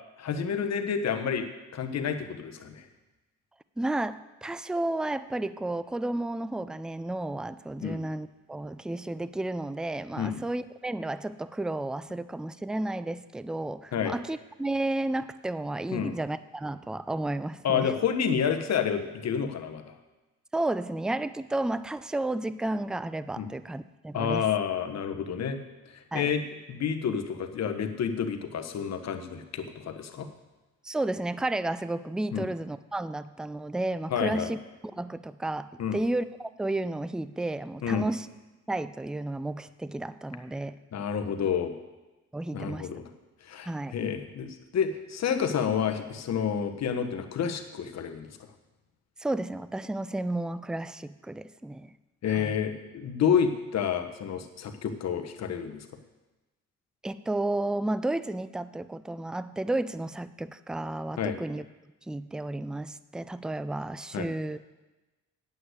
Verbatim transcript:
始める年齢ってあんまり関係ないってことですかね。まあ、多少はやっぱりこう子供の方がね、脳はそう柔うん。軟にこう吸収できるので、まあ、そううん。いう面ではちょっと苦労はするかもしれないですけど、まあ、はい。諦めなくてもまあいいんじゃうん。ないかなとは思いますああ、じゃあね。本人にやる気さえあればいけるのかな、まだ。そうですね。やる気と、まあ、多少時間があればといううん。感じで、まあ、レッスン。ああ、なるほどね。はい。えービートルズとか、じゃあ、レッド・イット・ビーとか、そんな感じの曲とかですか？そうですね。彼がすごくビートルズうん。のファンだったので、まあ、クはいはラシックい。音楽とかっていうようん。りもそういうのを弾いて、もううん。楽しみたいというのが目的だったので、なるほど。弾いてました。なるほど。はい。えーで、さやかさんは、その、ピアノっていうのはクラシックを弾かれるんですか？そうですね。私の専門はクラシックですね。はい。えーどういったその作曲家を弾かれるんですか？えっと、まあ、ドイツにいたということもあって、ドイツの作曲家ははい。特によく弾いておりまして、例えば、シはい。ュ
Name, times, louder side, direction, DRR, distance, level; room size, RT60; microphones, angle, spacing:
voice 1, 0.2-2.8 7.8-8.0 10.2-10.4 13.9-14.1 15.9-16.1 17.6-19.9 23.4-23.5 24.1-25.6 25.9-26.4 26.7-30.3 32.3-32.5 34.1-34.5 35.8-36.0 37.8-38.1 40.9-41.7 42.5-43.0 43.4-48.3 52.2-55.8 61.2-61.4 64.1-64.3, left 7 dB, 60° left, 6 dB, 1.3 m, -29 dB
voice 2, 3.8-17.9 20.5-24.5 26.1-26.3 30.8-34.6 34.9-38.3 38.7-40.8 42.3-42.9 43.7-43.9 49.2-51.9 52.3-52.6 57.0-61.6 62.0-64.6, right 2 dB, ahead, 14 dB, 0.4 m, -32 dB
9.0 x 8.2 x 8.1 m, 1.1 s
cardioid pair, 90°, 30 cm